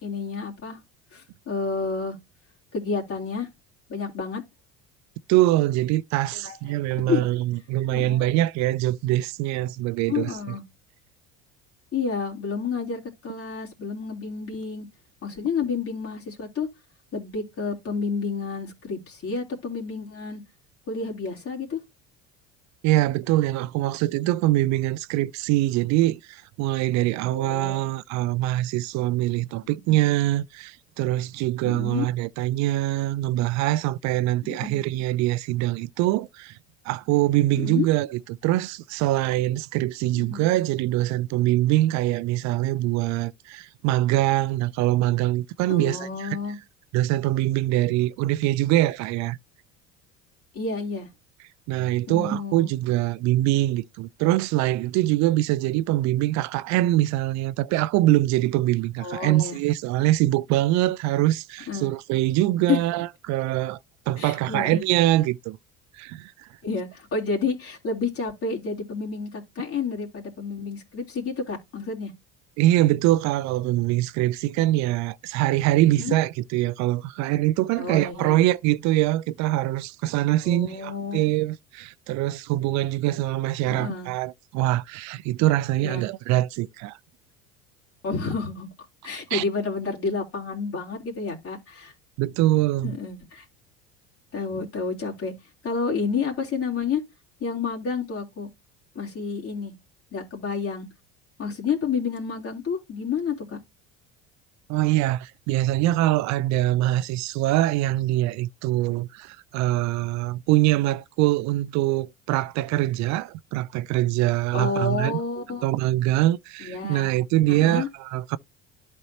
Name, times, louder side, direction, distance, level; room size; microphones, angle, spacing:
voice 1, 0.0-0.8 1.1-2.1 2.7-3.5 3.9-4.4 6.4-7.2 7.9-8.2 10.1-10.6 11.9-14.8 15.2-16.7 17.1-20.4 20.9-21.8 27.3-27.8 29.7-29.8 31.6-32.1 34.5-34.8 37.5-37.9 40.2-40.5 45.7-46.6 50.5-51.1 52.1-52.7 59.0-59.6 61.7-61.9 62.7-62.8 64.2-64.8 66.6-72.1 76.0-76.1 77.8-78.4 80.4-81.3 83.7-84.1 85.8-86.1 88.0-88.7 89.0-91.9 92.8-93.4 94.3-95.3 95.6-97.0 97.4-98.5 98.9-99.7 100.1-100.9 101.4-103.6 114.5-115.6 116.6-117.1 117.5-117.9, left 5 dB, 45° left, 3.4 m, -30 dB
voice 2, 5.3-10.4 22.8-36.6 36.8-46.4 46.9-49.4 51.7-63.8 64.1-65.6 65.9-66.5 72.6-87.0 89.3-89.4 92.2-93.0 104.7-115.2 115.6-118.4, right 16 dB, 60° right, 0.4 m, -23 dB
12.0 x 4.4 x 2.8 m
hypercardioid pair, 80°, 32 cm